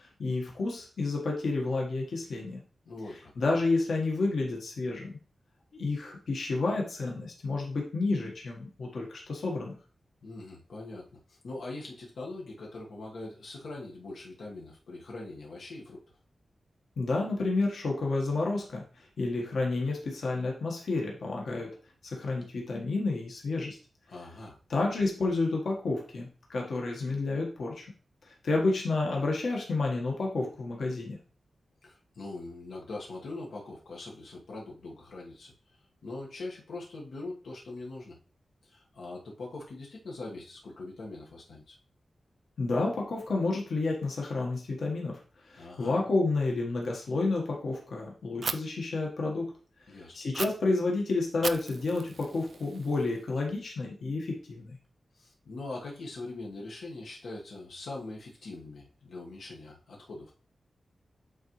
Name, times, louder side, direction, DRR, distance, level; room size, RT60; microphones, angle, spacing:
voice 1, 0.0-2.6 3.4-5.1 5.8-9.8 17.0-21.7 22.0-23.8 24.7-27.9 28.3-31.2 42.6-49.5 49.9-54.8, left 3 dB, 70° left, -1 dB, 1.4 m, -30 dB
voice 2, 2.8-3.3 10.2-16.0 24.1-24.6 31.8-35.5 36.0-38.2 38.6-41.7 45.6-46.0 49.9-50.1 55.1-60.3, left 2 dB, 90° left, -3 dB, 1.4 m, -42 dB
Fire, 48.4-48.5 50.3-50.5 51.4-53.4, right 4 dB, 50° right, 0.3 m, -37 dB
8.3 x 4.0 x 3.1 m, 0.38 s
wide cardioid pair, 165°, 0 cm